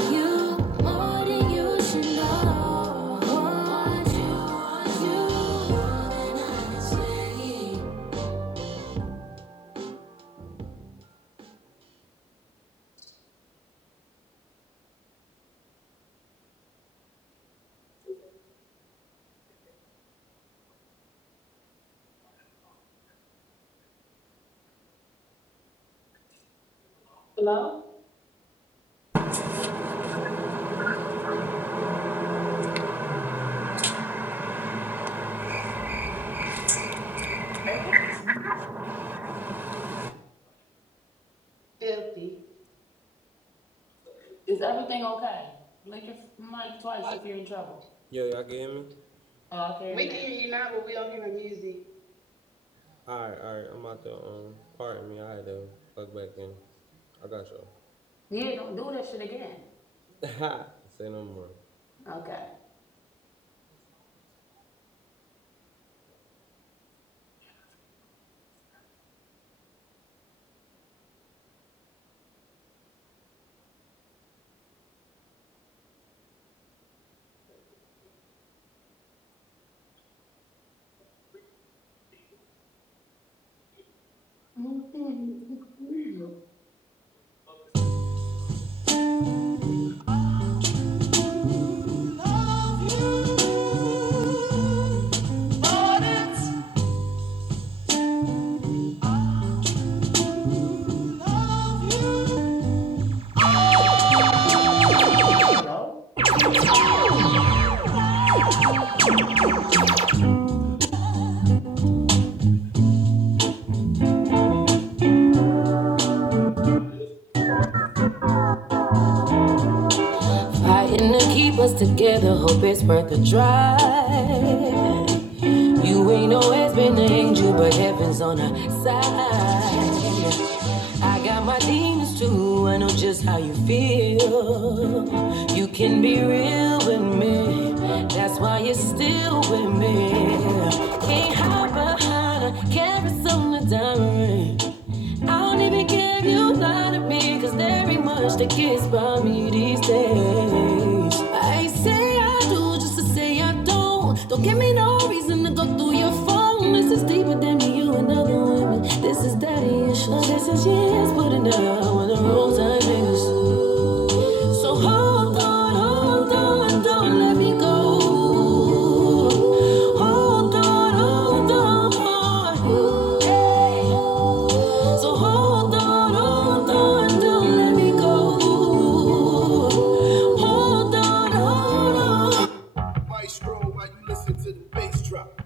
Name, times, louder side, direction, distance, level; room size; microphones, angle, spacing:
voice 1, 0.0-11.0 11.4-11.5 47.0-47.2 48.1-48.9 53.1-54.5 54.8-55.7 56.0-56.5 57.2-57.4 60.2-60.6 61.0-61.5 87.7-105.6 106.2-116.8 117.3-182.5 182.8-185.4, right 4 dB, 50° right, 1.2 m, -20 dB
voice 2, 27.1-27.7 30.7-30.8 37.7-37.9 44.1-45.5 45.8-47.8 49.5-50.2 58.3-59.6 62.1-62.5 67.4-67.5 82.1-82.2 84.5-86.3 87.5-87.6 88.4-88.5 89.9-90.0 105.5-105.9 116.7-117.1 142.7-142.8 148.9-149.1, left 1 dB, 25° left, 5.3 m, -33 dB
voice 3, 29.1-40.1, right 1 dB, 20° right, 1.8 m, -29 dB
voice 4, 41.8-42.3 49.9-51.8, right 2 dB, 35° right, 4.1 m, -33 dB
25.5 x 18.5 x 2.3 m
cardioid pair, 80°, 12 cm